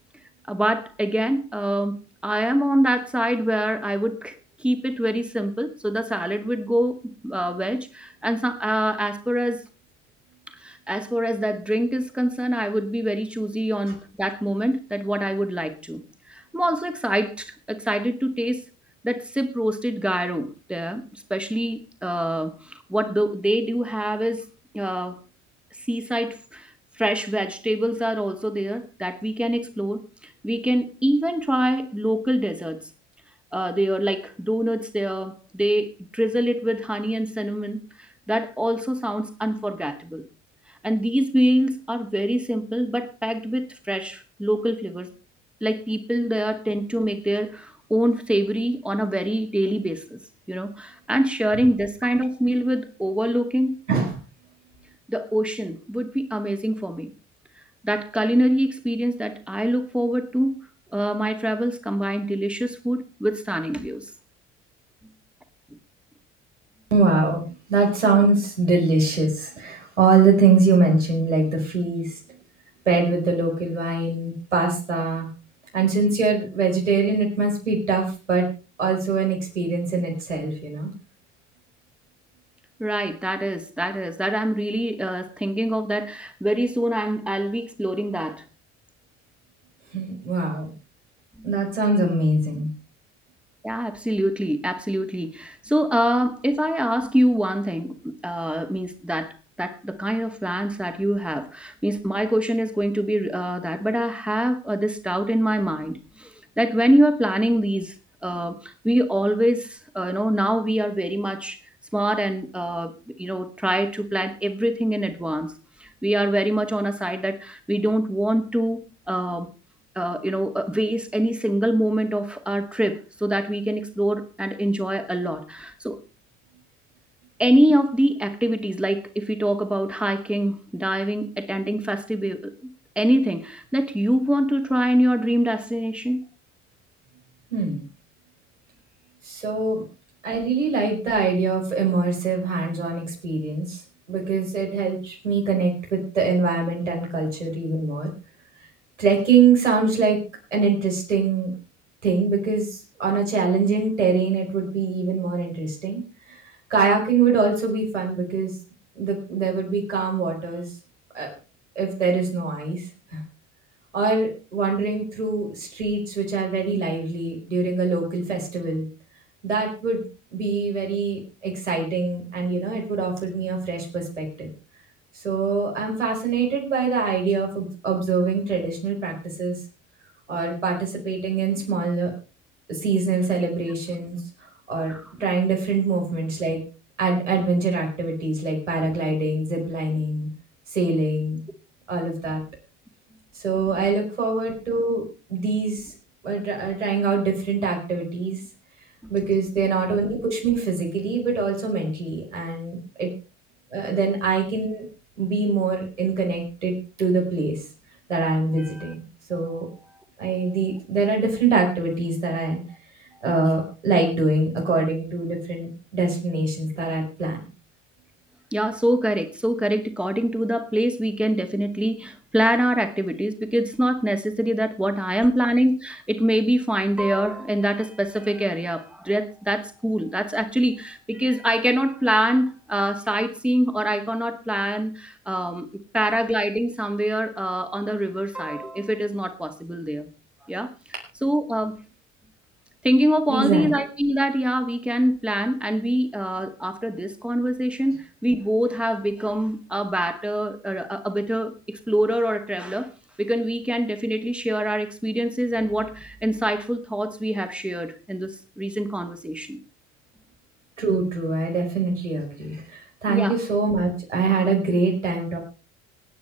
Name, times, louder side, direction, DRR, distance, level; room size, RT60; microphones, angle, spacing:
voice 1, 0.5-2.0 2.2-4.3 4.6-9.6 10.6-16.0 16.3-18.6 19.0-24.4 24.7-25.2 25.9-26.7 27.0-30.0 30.4-32.8 33.5-40.2 40.8-45.1 45.6-50.2 50.5-53.8 55.1-57.1 57.8-60.6 60.9-64.1 82.8-88.5 91.4-91.5 93.6-99.3 99.6-106.3 106.6-107.9 108.2-111.6 111.9-112.9 113.2-115.5 115.8-119.5 120.0-126.0 127.4-132.5 133.0-136.2 140.3-140.5 184.9-185.0 208.6-208.9 209.9-210.0 213.1-213.2 218.5-235.7 235.9-240.1 240.5-240.7 241.2-241.8 242.8-252.9 253.2-259.6 263.1-263.4, right 1 dB, 5° right, 7 dB, 2.2 m, -24 dB
voice 2, 66.9-72.2 72.8-75.3 75.7-78.4 78.8-80.9 89.9-90.7 91.4-92.7 137.5-137.8 139.2-139.8 140.2-143.8 144.1-148.1 149.0-150.2 150.5-151.5 152.0-156.0 156.3-156.4 156.7-158.5 158.9-160.7 161.1-161.3 161.7-162.8 163.1-163.2 163.9-168.9 169.4-170.0 170.3-174.5 175.1-179.6 180.3-182.1 182.7-184.2 184.7-186.6 187.0-190.3 190.7-191.4 191.9-192.4 193.3-195.0 195.3-195.9 196.2-198.4 199.1-203.1 203.7-204.8 205.2-207.6 208.1-209.7 210.2-212.6 213.2-217.4 243.3-243.7 260.8-265.4, right 4 dB, 85° right, -1 dB, 4.8 m, -23 dB
26.0 x 9.4 x 3.4 m, 0.33 s
figure-of-eight pair, 55°, 35 cm